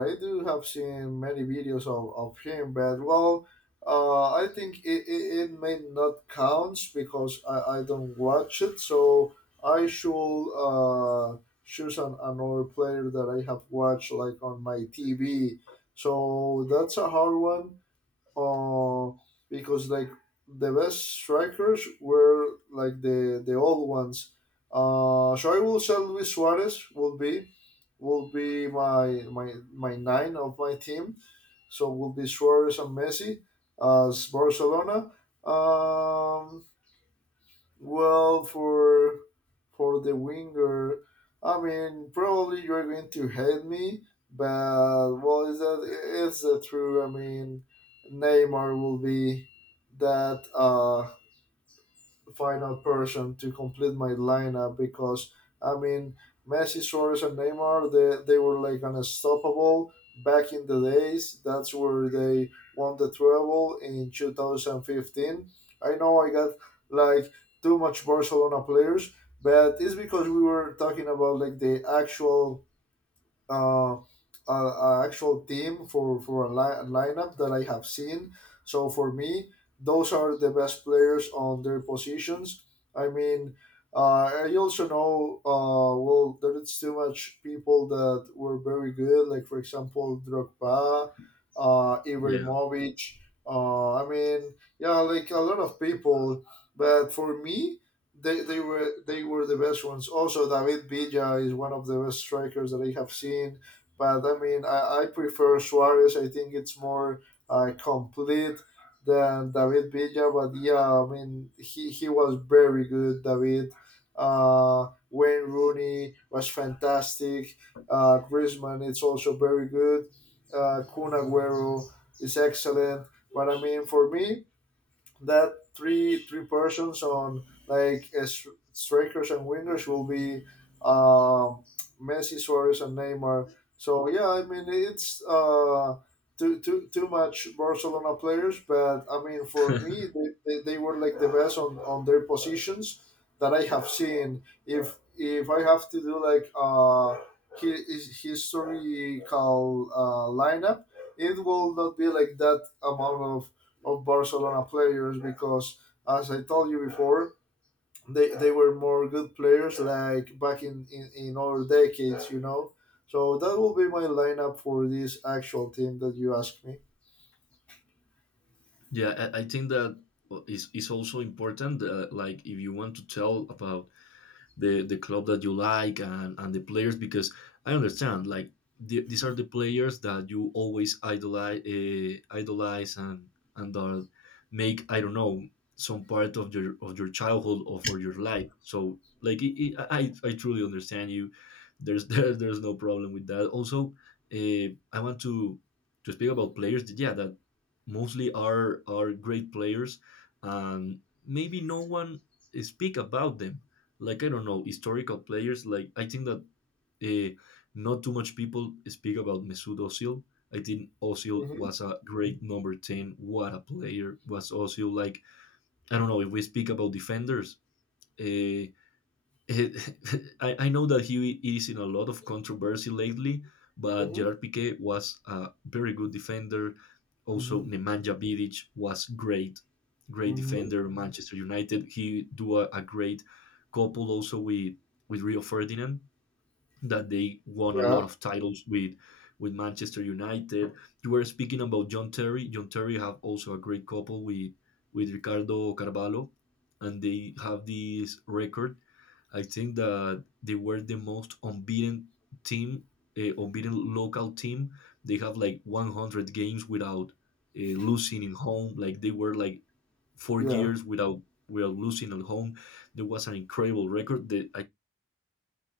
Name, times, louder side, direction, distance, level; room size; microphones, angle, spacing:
voice 1, 0.0-3.4 3.8-9.3 9.6-11.4 11.7-15.5 16.0-17.7 18.4-19.1 19.5-20.1 20.5-24.3 24.7-27.5 28.0-31.1 31.7-33.4 33.8-35.1 35.4-36.6 37.8-39.2 39.8-41.0 41.4-44.0 44.4-47.6 48.0-49.6 49.9-51.2 52.4-55.3 55.6-56.1 56.5-65.4 65.8-66.6 66.9-67.3 67.6-69.1 69.4-72.6 73.5-74.0 74.5-78.3 78.7-79.5 79.8-82.6 82.9-83.5 83.9-91.1 91.6-93.1 93.5-94.5 94.8-96.4 96.8-97.7 98.2-103.6 104.0-107.2 107.5-108.6 109.1-113.7 114.1-117.5 117.9-120.1 120.5-121.9 122.2-123.0 123.3-124.4 125.2-127.4 127.7-128.4 128.8-130.4 130.8-131.6 132.0-133.5 133.8-136.0 136.4-142.9 143.4-144.4 144.7-153.4 153.8-155.7 156.1-157.3 158.1-162.7 163.1-166.8 211.4-211.7 224.0-224.3 227.4-227.6 230.3-230.7 237.7-238.0 260.4-260.7, left 1 dB, 5° left, 0.8 m, -26 dB
voice 2, 92.2-92.5 117.8-117.9 139.6-140.0 168.9-170.0 170.3-178.5 178.8-183.3 183.6-185.5 185.8-189.0 189.2-193.9 194.3-195.6 196.0-197.4 197.9-201.0 201.3-202.2 202.5-203.6 204.0-206.5 207.0-210.2 210.5-215.5 215.9-217.5 218.2-218.7 219.5-223.5 223.8-226.9 227.3-229.5 230.1-233.4 233.7-234.8 235.1-236.0 236.8-244.5 244.9-246.3 246.8-248.7 249.3-252.1 252.4-252.8 253.2-257.1 257.5-259.6 260.2-261.2 261.5-264.6, left 5 dB, 70° left, 0.4 m, -31 dB
3.7 x 2.4 x 2.9 m
head